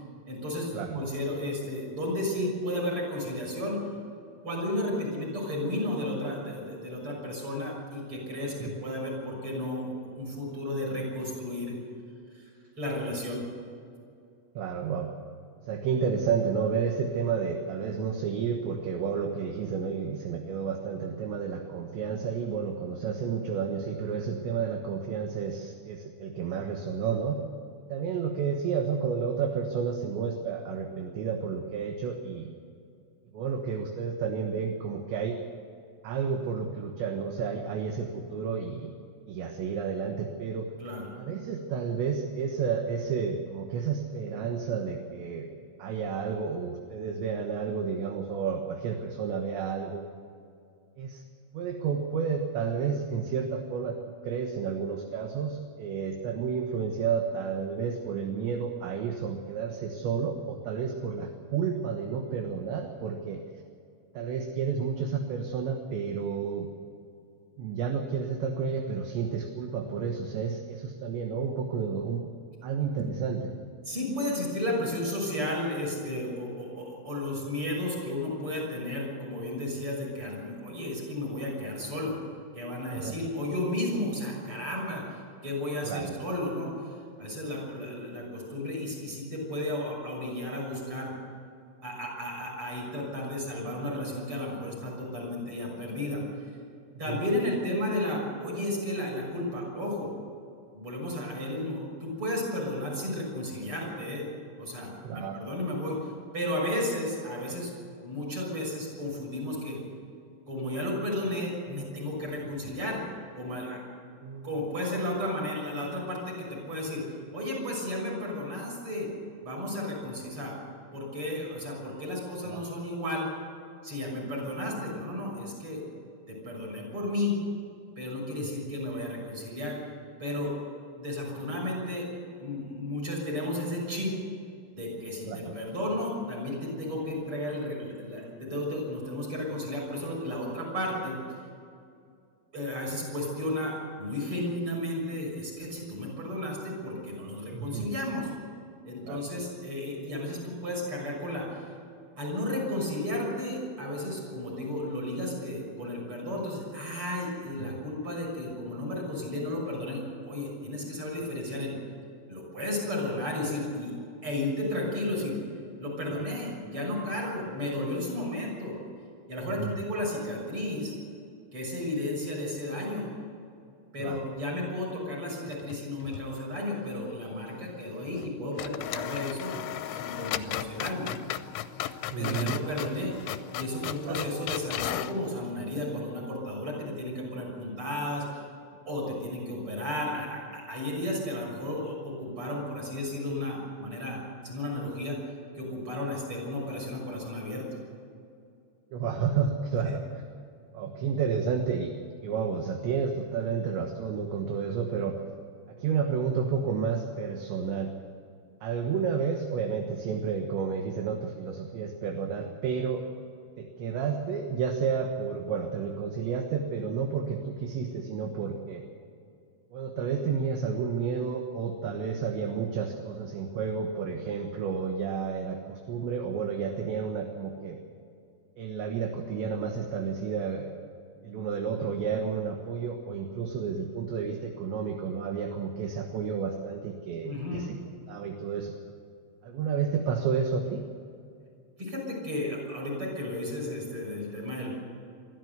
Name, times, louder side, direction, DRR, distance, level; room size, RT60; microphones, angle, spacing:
voice 1, 0.3-3.8 4.4-11.7 12.3-12.5 12.8-13.4 40.8-41.0 73.9-82.2 82.5-91.1 91.8-96.2 97.0-100.1 100.7-104.3 104.6-107.7 108.0-109.8 110.5-113.0 113.4-113.8 114.4-117.0 117.3-119.1 119.4-120.6 120.9-123.3 123.8-125.8 126.3-127.4 128.0-129.8 130.2-130.5 130.9-132.1 132.4-134.1 134.7-141.2 142.5-148.3 148.9-151.7 152.2-161.7 162.3-163.9 164.2-165.4 165.8-168.8 169.3-170.9 171.5-173.1 173.9-179.5 179.9-181.1 182.2-188.5 188.9-194.2 194.4-195.2 195.6-197.7 237.2-237.7 241.8-244.8, left 1 dB, 25° right, -2 dB, 7.1 m, -33 dB
voice 2, 14.6-15.1 15.7-27.4 27.9-32.5 33.3-35.4 36.0-38.9 39.3-40.7 41.2-45.5 45.8-50.0 51.0-51.2 51.5-54.0 54.2-63.4 64.1-66.7 67.6-72.3 72.6-73.5 82.9-83.2 85.8-86.1 97.1-97.2 105.0-105.4 114.2-114.5 122.4-122.6 135.2-135.5 147.5-148.0 149.0-149.2 157.6-157.7 166.1-166.3 169.6-169.8 174.0-174.3 182.1-182.6 184.1-184.2 198.9-200.2 200.7-201.9 202.2-205.2 205.7-207.9 208.6-213.0 213.6-218.8 219.7-227.8 228.6-230.7 231.2-237.8 238.1-238.7 239.4-240.8, right 6 dB, 70° right, 3 dB, 3.3 m, -31 dB
sound 1, 175.5-176.3 176.6-176.7 178.2-178.3 178.6-185.2, left 12 dB, 80° left, 2.8 m, -36 dB
24.0 x 14.5 x 8.1 m, 2.4 s
omnidirectional pair, 5.7 m